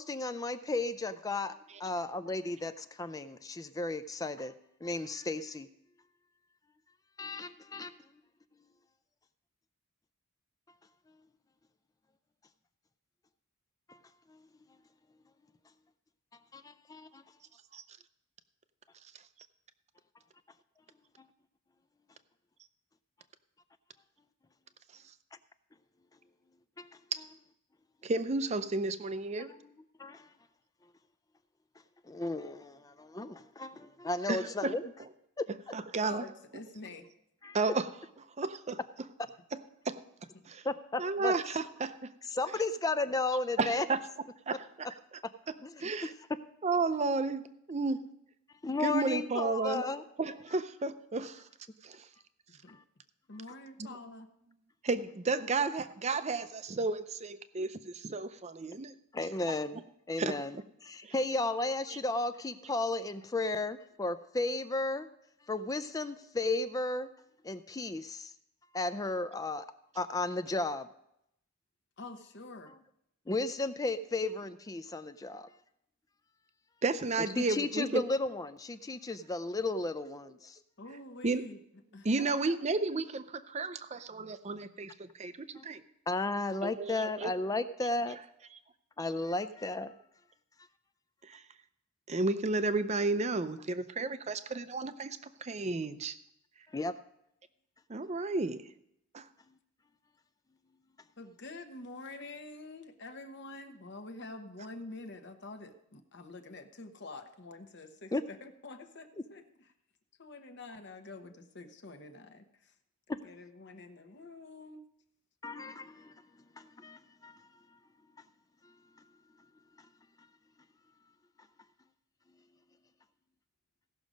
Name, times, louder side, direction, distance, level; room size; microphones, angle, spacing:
voice 1, 0.0-1.5 1.8-4.5 4.8-5.7 7.2-7.9 13.9-14.0 14.3-14.4 16.5-17.2 21.2-21.3 26.8-26.9 29.4-29.6 30.0-30.3 32.0-34.8 35.4-35.7 37.4-37.6 40.6-41.3 42.3-43.9 45.6-46.1 48.6-50.0 52.7-52.8 59.1-59.8 60.1-65.1 65.5-67.1 67.4-68.3 68.7-69.7 69.9-70.9 73.3-75.5 77.4-80.6 85.6-85.7 86.1-88.2 89.0-89.9 96.7-96.9 108.1-108.2 113.1-113.2 115.4-116.2 116.6-117.4, left 2 dB, 15° left, 0.4 m, -34 dB
voice 2, 28.0-29.5 34.3-34.7 35.7-36.3 37.5-37.9 38.4-38.8 39.5-39.6 39.9-40.0 40.5-40.7 41.0-42.1 43.6-44.0 44.5-44.7 45.8-46.1 46.6-48.0 48.8-49.9 50.2-51.5 51.8-52.1 53.8-54.0 54.8-58.9 60.2-60.4 61.0-61.1 76.8-78.0 81.2-81.5 82.0-85.8 86.6-87.3 91.2-91.4 92.1-96.2 97.9-98.6 99.1-99.3, right 3 dB, 30° right, 0.5 m, -32 dB
voice 3, 36.0-37.1 40.3-40.5 52.5-52.8 53.3-54.3 72.0-72.7 80.8-81.6 81.9-82.6 101.2-109.4 110.2-112.7 113.1-114.8, left 2 dB, 50° left, 1.0 m, -47 dB
16.5 x 6.3 x 5.1 m
head